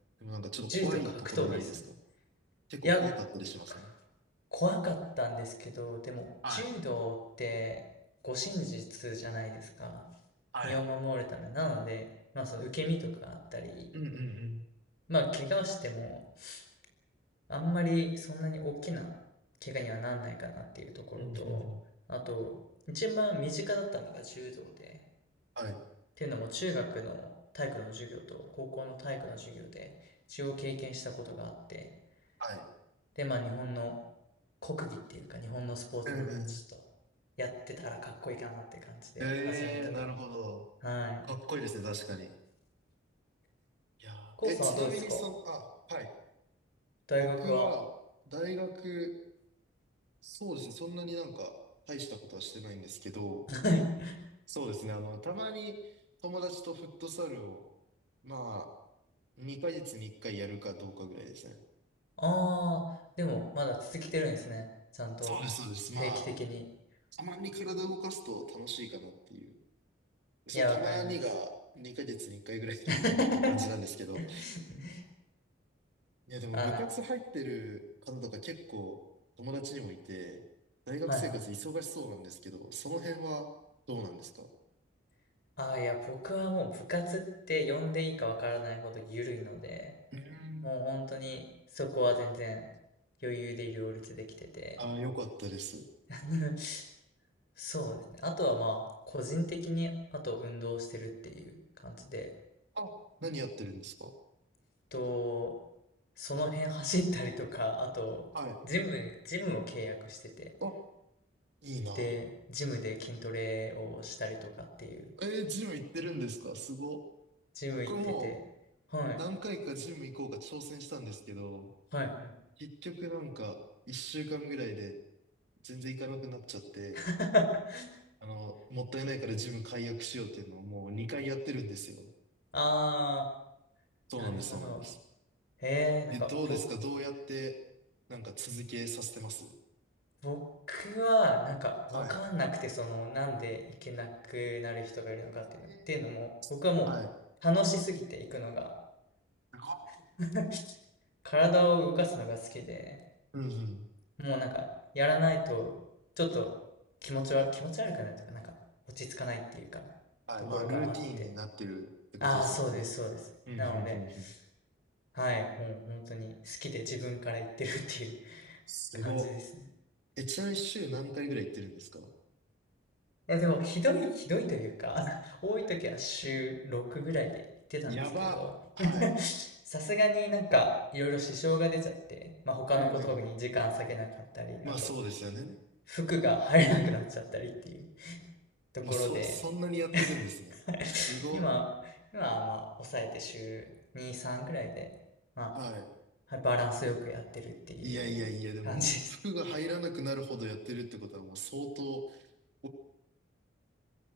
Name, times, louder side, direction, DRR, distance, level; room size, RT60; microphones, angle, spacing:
voice 1, 0.2-1.8 2.7-3.9 6.4-6.7 10.5-10.8 13.9-14.6 21.2-21.8 25.6-25.8 32.4-32.6 36.0-36.6 39.2-40.6 41.3-42.3 44.0-46.1 47.2-47.9 48.3-49.1 50.2-51.5 51.9-53.4 54.5-55.7 56.2-57.6 58.2-58.7 59.4-61.6 65.2-66.3 67.1-69.5 70.5-73.1 73.5-74.4 76.3-77.8 78.1-79.0 79.4-80.4 80.9-83.5 83.9-84.5 90.1-90.7 94.8-95.8 102.7-102.9 103.2-104.1 108.3-108.6 110.6-110.8 111.6-112.1 115.2-117.0 117.7-118.4 119.2-121.7 122.6-123.6 123.9-125.0 125.6-127.0 128.2-132.1 134.1-135.0 136.1-137.5 138.1-139.5 141.9-142.2 145.6-145.9 146.9-147.1 149.5-149.8 153.3-153.9 160.3-161.9 162.3-162.9 163.5-164.3 166.5-166.6 168.7-169.3 170.2-172.1 175.6-175.7 177.9-178.4 178.8-179.1 182.8-183.1 184.6-185.6 188.8-190.6 190.9-191.4 195.5-195.9 197.8-198.9 199.2-202.2, right 2 dB, 60° right, 4 dB, 3.0 m, -38 dB
voice 2, 1.3-1.7 2.8-3.0 4.5-7.8 8.2-10.0 10.6-12.1 12.3-13.8 15.1-16.6 17.5-19.1 19.6-21.6 22.1-22.6 22.9-25.0 26.2-27.3 27.5-29.9 30.3-31.9 33.2-33.9 34.6-36.6 37.4-39.3 39.6-40.0 40.8-41.2 44.4-45.2 47.1-47.7 53.5-54.2 62.2-62.8 63.2-64.7 64.9-65.3 66.0-66.1 66.4-66.6 70.5-71.1 72.9-73.5 74.1-75.0 76.5-76.8 81.1-81.4 85.6-89.9 90.6-91.4 91.7-92.6 93.2-94.8 96.1-96.9 97.6-101.6 101.8-102.3 104.9-105.5 106.2-108.2 108.6-110.5 112.0-115.1 117.6-117.9 118.2-118.4 118.9-119.2 121.9-122.3 126.9-127.9 132.5-133.3 134.2-134.8 135.6-136.6 140.2-140.4 140.7-146.9 147.4-148.7 150.2-150.6 151.2-153.0 154.2-154.7 154.9-155.7 156.2-156.5 157.0-158.5 159.0-159.9 160.5-160.9 162.2-163.2 163.6-164.4 165.1-168.6 169.0-169.4 173.3-177.4 177.7-178.0 178.3-178.5 178.8-184.1 184.3-184.7 185.9-188.3 188.7-189.3 189.9-190.1 190.7-191.6 192.1-193.6 193.9-194.9 195.4-195.5 196.3-198.2 198.6-199.1, left 1 dB, 50° left, 7 dB, 5.4 m, -33 dB
25.0 x 20.5 x 6.5 m, 0.78 s
head